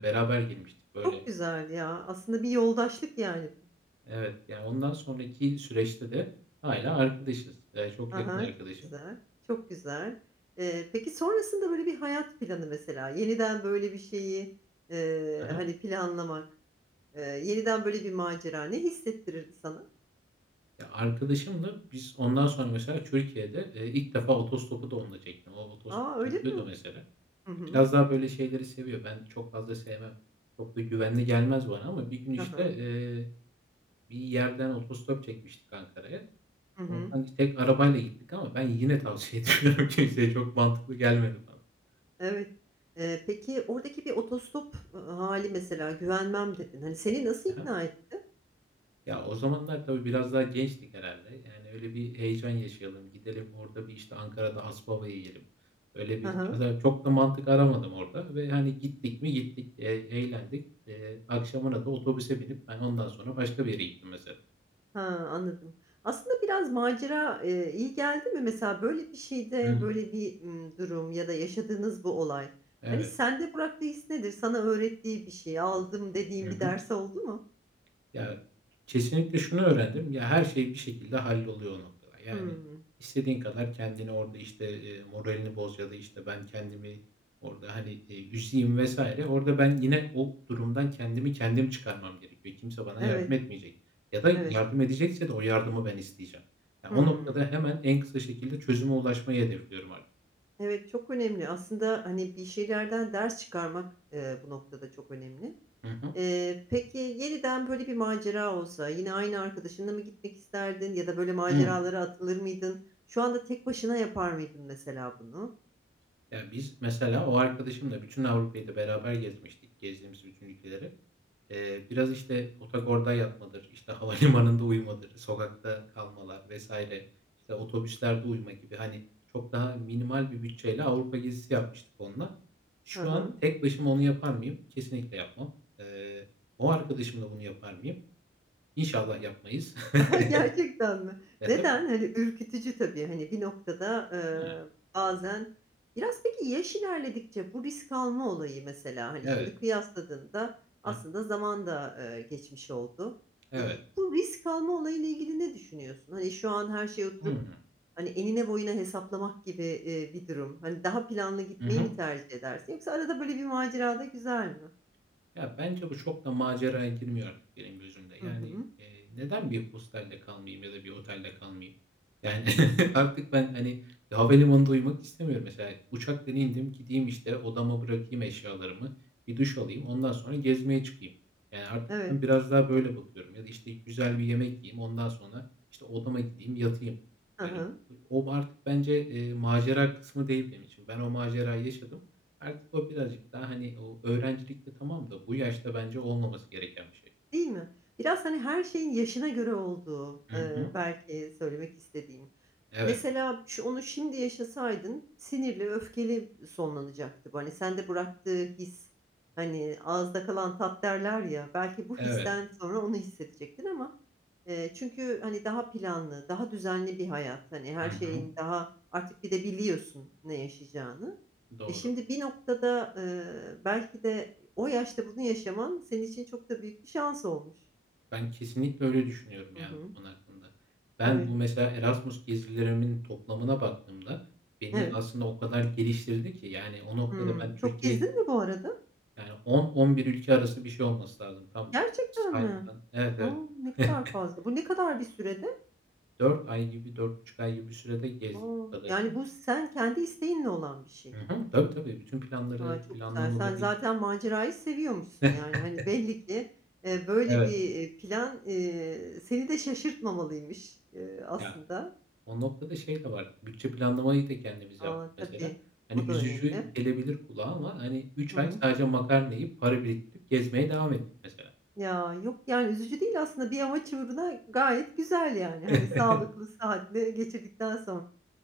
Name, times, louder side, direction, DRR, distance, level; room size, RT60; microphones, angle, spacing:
voice 1, 0.0-1.2 4.1-6.2 6.6-7.4 7.7-8.8 15.4-15.6 20.8-25.2 25.5-26.0 26.4-26.9 27.7-29.2 29.5-30.1 30.8-33.3 34.1-35.2 35.4-36.2 36.9-41.4 47.6-47.7 49.1-55.3 55.9-58.9 59.2-59.4 59.8-60.6 60.9-64.2 69.6-69.8 72.8-73.1 76.4-76.7 78.1-78.4 78.9-81.9 82.2-82.5 83.0-87.0 87.4-92.2 92.6-93.6 94.1-96.3 96.8-100.0 105.8-106.1 111.5-111.7 116.3-119.3 119.8-120.9 121.5-127.0 127.5-129.0 129.5-132.3 132.9-135.5 135.8-136.2 136.6-137.9 138.8-140.4 144.3-144.5 149.2-149.5 150.9-151.0 153.5-153.8 157.2-157.5 161.6-161.9 165.3-171.7 172.2-173.7 174.1-178.9 179.3-181.1 181.5-181.8 182.1-185.4 185.8-186.9 187.4-187.6 188.1-192.0 192.4-194.4 194.8-196.9 200.3-200.7 202.7-203.0 212.0-212.3 217.8-218.2 221.6-221.8 228.1-230.4 231.0-233.0 233.3-234.2 234.6-237.5 237.8-238.0 239.2-241.7 242.3-242.5 242.9-243.3 243.8-243.9 246.2-247.1 247.4-248.4 248.7-249.1 251.1-253.6 255.2-255.9 257.3-257.5 261.4-261.5 262.3-264.9 265.2-265.5 265.9-270.0 270.3-271.0 271.2-271.3 275.7-276.2, right 1 dB, 65° right, 6 dB, 1.2 m, -30 dB
voice 2, 1.0-3.5 8.1-8.5 8.9-9.2 9.5-10.1 10.6-14.5 14.9-16.4 17.1-19.8 25.9-26.7 27.5-27.8 32.4-32.7 36.8-37.1 42.2-42.5 43.0-48.2 56.2-56.6 64.9-65.7 66.0-72.5 72.9-77.4 82.3-82.8 93.0-93.3 94.3-94.5 96.9-97.3 100.6-100.8 101.1-103.8 104.1-104.6 105.1-105.5 106.1-110.1 110.5-112.8 113.1-115.5 132.9-133.3 140.0-141.1 141.5-144.7 144.9-145.5 146.0-150.5 150.8-153.1 153.5-157.3 158.0-164.7 168.2-168.7 181.9-182.1 187.4-187.8 197.3-197.6 198.0-201.7 201.9-202.3 202.8-208.7 209.4-213.1 213.6-213.9 214.5-218.6 218.9-221.2 221.7-224.2 224.6-226.2 226.5-227.5 229.5-229.9 231.1-231.3 234.7-235.0 237.1-237.5 237.8-238.7 241.7-242.6 243.2-245.6 248.3-251.1 252.6-252.8 253.1-256.4 256.8-261.9 264.8-265.6 266.1-266.6 268.3-268.6 271.8-278.0, right 2 dB, 15° right, 5 dB, 0.5 m, -33 dB
8.3 x 4.4 x 4.8 m, 0.39 s
head